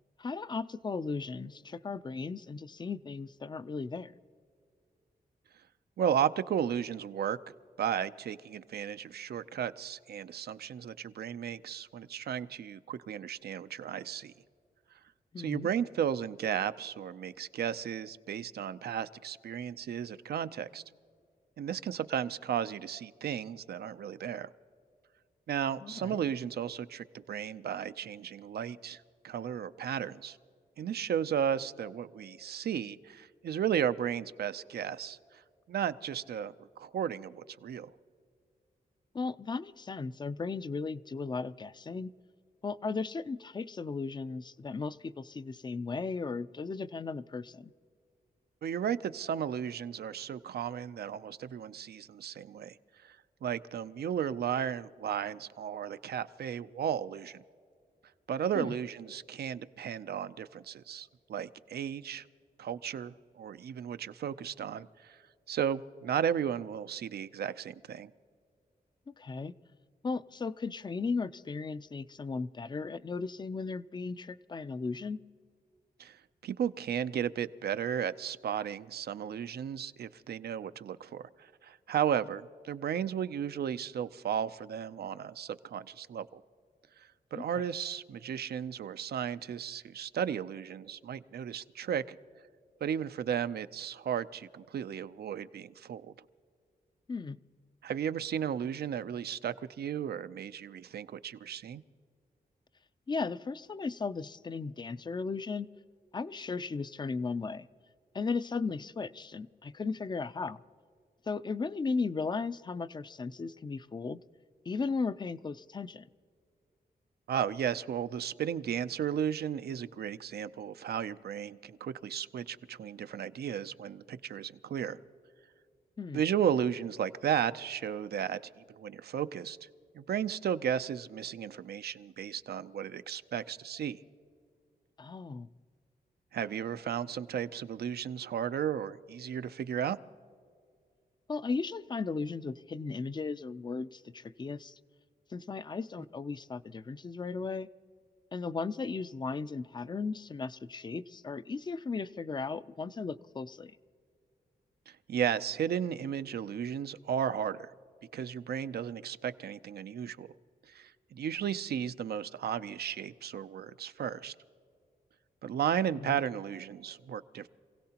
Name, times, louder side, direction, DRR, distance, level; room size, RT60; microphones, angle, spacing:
voice 1, 0.2-4.1 15.3-15.7 25.8-26.2 39.1-42.1 42.6-47.7 58.5-58.7 69.1-69.5 70.0-75.2 87.4-87.5 97.1-97.4 103.1-105.7 106.1-107.7 108.1-110.6 111.2-114.2 114.7-116.1 126.0-126.2 135.0-135.5 141.3-144.8 145.3-147.7 148.3-153.8 165.9-166.2, left 4 dB, 30° left, 16 dB, 0.4 m, -36 dB
voice 2, 6.0-7.4 7.8-14.3 15.4-20.8 21.6-24.5 25.5-30.4 30.8-35.4 35.7-37.9 48.6-52.8 53.0-57.4 58.3-62.2 62.6-65.2 65.5-68.1 76.0-86.4 87.0-92.2 92.8-96.1 97.8-101.8 117.3-125.0 126.1-129.7 129.9-134.0 136.3-140.0 154.9-157.7 158.1-160.3 160.7-164.3 165.4-167.5, right 9 dB, 85° right, 13 dB, 0.5 m, -34 dB
27.0 x 16.5 x 2.9 m, 2.2 s
wide cardioid pair, 95°, 16 cm